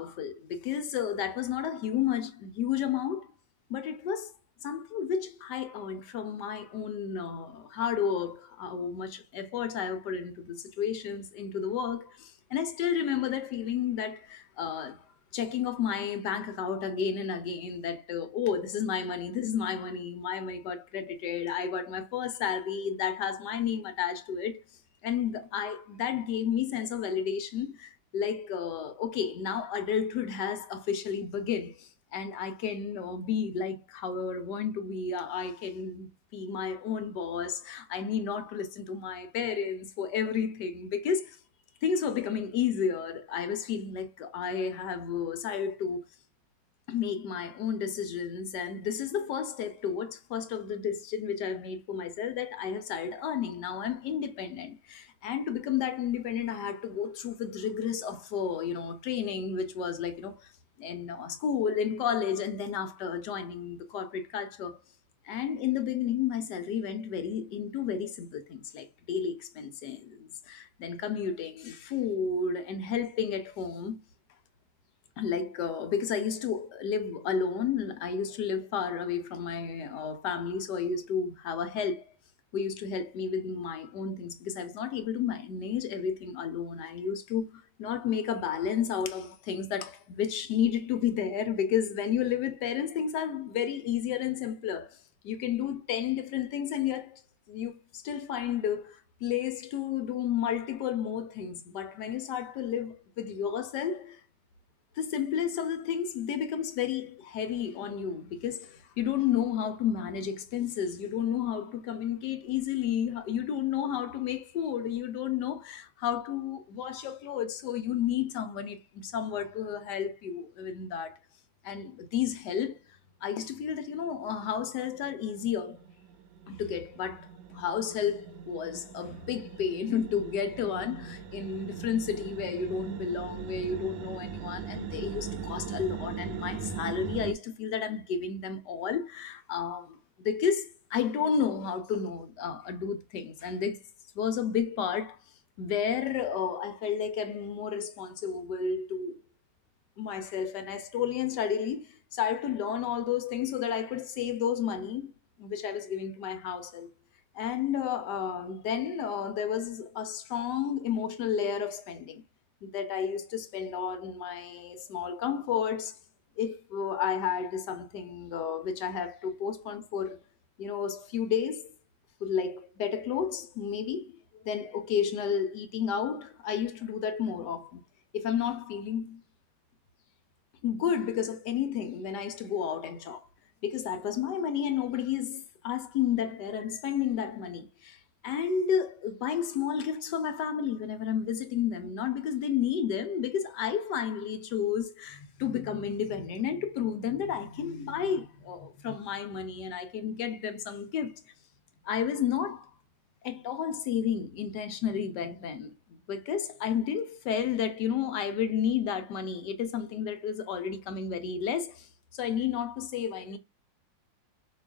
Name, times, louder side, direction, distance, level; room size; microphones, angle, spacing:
voice 1, 0.0-3.3 3.7-4.3 4.6-15.1 15.3-24.6 25.0-41.4 41.8-46.0 46.9-60.5 60.8-64.8 65.2-74.0 75.2-82.1 82.5-95.0 95.2-97.2 97.5-104.2 105.0-121.2 121.6-122.8 123.2-125.8 126.5-143.8 144.1-145.2 145.6-149.2 150.0-155.1 155.4-156.9 157.3-162.2 162.6-165.9 166.4-170.2 170.6-171.7 172.2-177.8 178.1-179.2 180.6-183.3 183.6-188.0 188.2-201.1 201.9-202.7 203.2-205.7 206.1-213.4, left 8 dB, 70° left, 1.2 m, -32 dB
sound 1, 124.1-124.2 124.5-137.3, right 7 dB, 80° right, 1.4 m, -40 dB
5.1 x 2.4 x 2.3 m
omnidirectional pair, 2.1 m